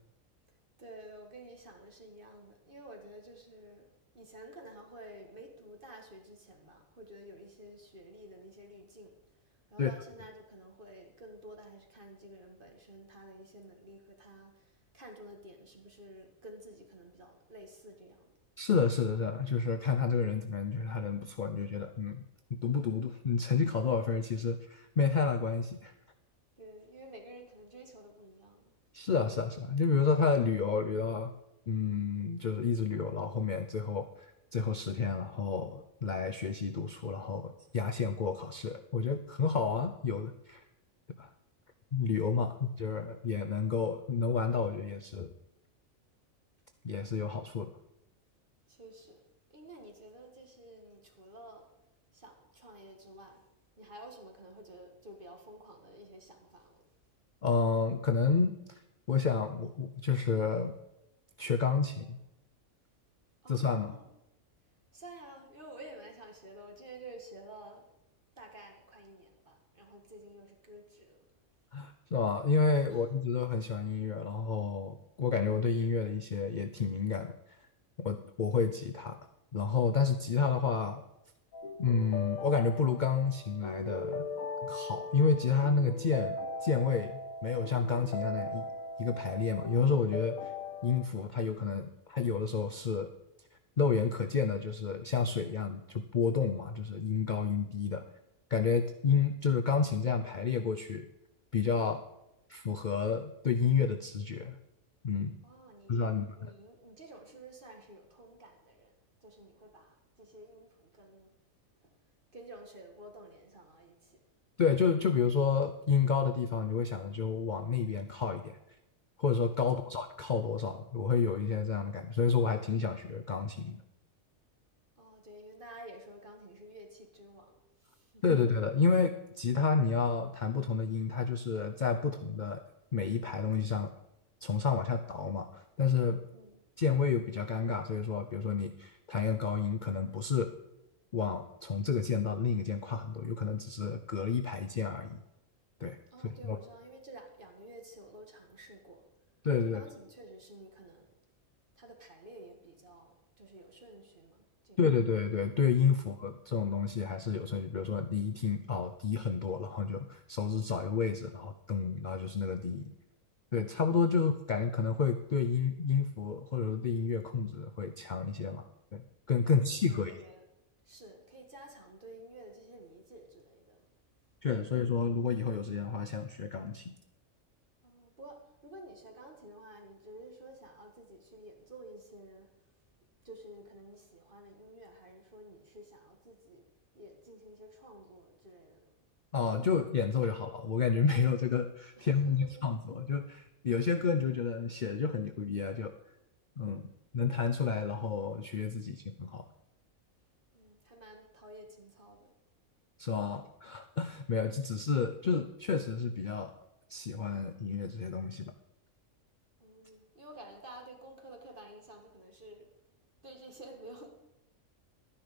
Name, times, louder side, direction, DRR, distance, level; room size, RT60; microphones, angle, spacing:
voice 1, 0.8-3.9 4.1-18.3 26.6-28.7 48.7-49.2 49.5-51.7 52.1-53.5 53.8-56.8 63.4-64.1 64.9-67.9 68.4-71.3 72.9-73.1 105.4-108.9 109.2-111.3 111.8-111.9 112.3-114.2 119.6-120.0 125.0-128.4 136.3-136.6 146.1-149.1 149.6-151.1 151.8-155.0 169.4-170.4 170.8-173.9 174.6-175.0 177.8-182.5 183.2-186.7 186.9-189.0 192.0-192.6 200.5-202.3 209.6-212.7 213.2-214.1, right 1 dB, 40° right, 2 dB, 2.0 m, -51 dB
voice 2, 18.6-22.2 22.5-25.9 28.9-31.3 31.7-34.3 34.5-40.6 41.2-41.3 41.9-45.3 46.8-47.7 57.4-58.8 59.1-60.7 61.4-62.2 63.5-64.0 71.7-77.3 78.0-79.2 79.5-81.0 81.8-84.3 84.6-88.7 89.0-90.5 90.8-93.1 93.8-98.0 98.5-101.1 101.5-102.0 102.5-104.6 105.0-105.4 105.9-106.5 114.6-118.6 119.2-123.8 128.2-132.6 132.9-134.0 134.4-136.2 136.8-140.5 141.1-145.2 145.8-146.0 146.4-146.6 149.4-149.8 154.8-162.8 163.5-170.1 174.4-177.0 189.3-195.9 196.6-199.5 203.0-206.5 206.9-208.5, left 5 dB, 50° left, 7 dB, 0.6 m, -30 dB
sound 1, 81.5-91.1, left 3 dB, 90° left, 1.4 m, -40 dB
12.0 x 10.0 x 5.1 m, 0.90 s
omnidirectional pair, 1.4 m